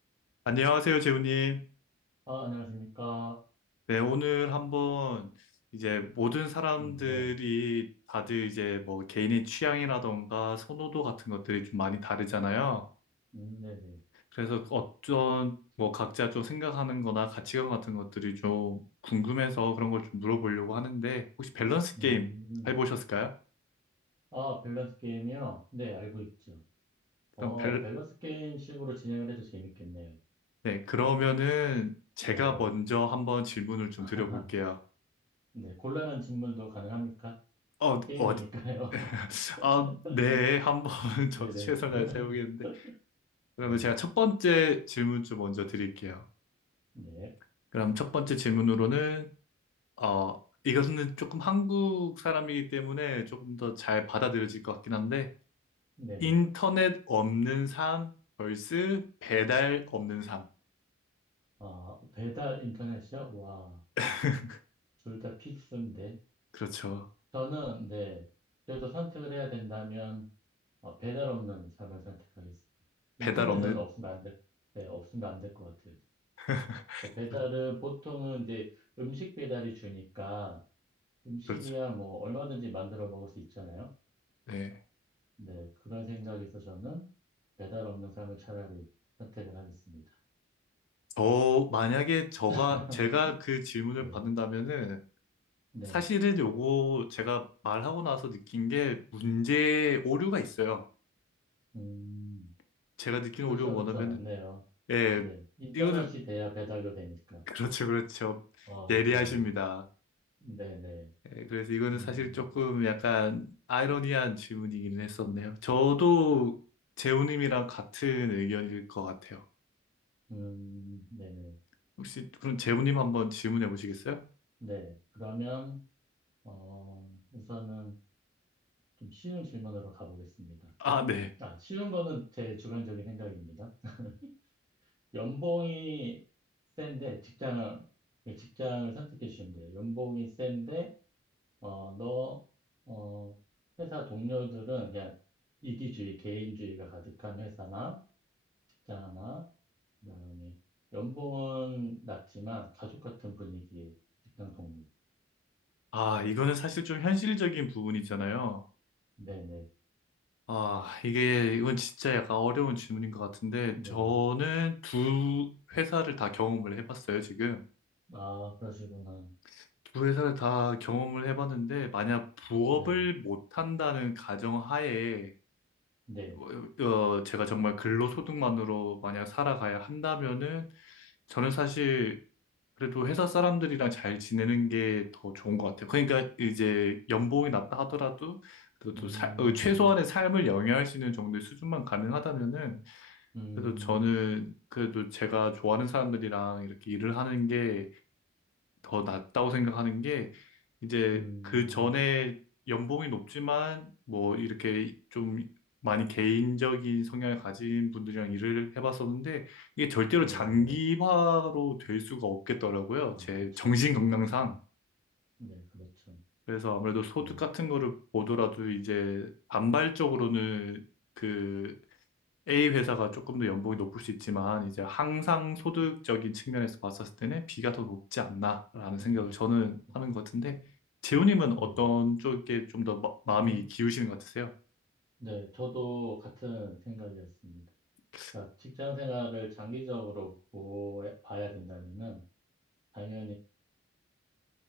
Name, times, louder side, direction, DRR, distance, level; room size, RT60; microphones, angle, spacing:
voice 1, 0.5-1.6 3.9-5.3 5.7-12.9 14.3-22.3 22.6-23.3 27.4-27.8 30.6-34.8 37.8-38.4 38.9-42.6 43.6-46.2 47.7-49.3 50.0-50.4 50.6-55.3 56.2-58.1 58.4-60.5 64.0-64.6 66.5-67.1 73.2-73.8 76.4-77.1 81.5-81.6 84.5-84.7 91.2-95.0 95.9-100.8 103.0-104.2 104.9-105.3 105.7-106.1 107.5-108.4 108.9-109.9 111.2-116.6 117.0-119.4 122.0-124.3 130.8-131.3 155.9-158.6 160.5-167.6 169.9-175.3 176.4-180.6 181.0-182.2 182.8-193.1 193.6-197.9 198.8-200.4 200.8-202.3 202.7-205.5 205.8-214.6 216.5-220.8 221.2-221.8 222.5-230.7 231.0-234.5 238.1-238.3, left 6 dB, 80° left, 9 dB, 0.3 m, -30 dB
voice 2, 2.3-3.4 6.8-7.3 13.3-14.0 22.0-22.7 24.3-26.6 27.4-30.2 32.3-32.7 34.0-34.5 35.5-37.3 38.1-39.1 39.6-40.4 41.3-42.3 42.6-42.9 43.6-43.8 46.9-47.3 56.0-56.4 61.6-63.8 65.0-66.2 67.3-68.2 68.7-70.3 70.8-72.5 73.2-74.3 74.7-76.0 77.0-78.7 79.0-80.6 81.2-83.9 85.4-87.1 87.6-88.8 89.2-90.0 92.5-93.3 94.0-94.2 95.7-96.0 101.7-102.5 103.5-104.6 105.2-107.4 108.7-109.4 110.4-111.1 111.9-112.5 120.3-121.5 124.6-125.8 126.4-127.9 129.0-130.7 131.4-134.3 135.1-136.2 136.8-137.8 138.3-140.9 141.6-142.4 142.9-143.3 143.8-145.1 145.6-148.0 148.9-149.4 150.0-150.5 150.9-153.9 154.4-154.8 159.2-159.6 163.7-164.2 168.1-169.3 172.7-173.0 176.1-176.4 188.9-189.9 193.3-194.1 201.1-201.9 210.2-210.7 213.1-213.7 214.4-214.5 215.4-216.2 217.2-217.4 229.0-229.3 231.5-231.8 233.4-233.6 235.2-237.6 238.3-242.2 242.9-243.3, equal, 20° right, -1 dB, 0.7 m, -40 dB
2.4 x 2.1 x 3.0 m, 0.37 s
head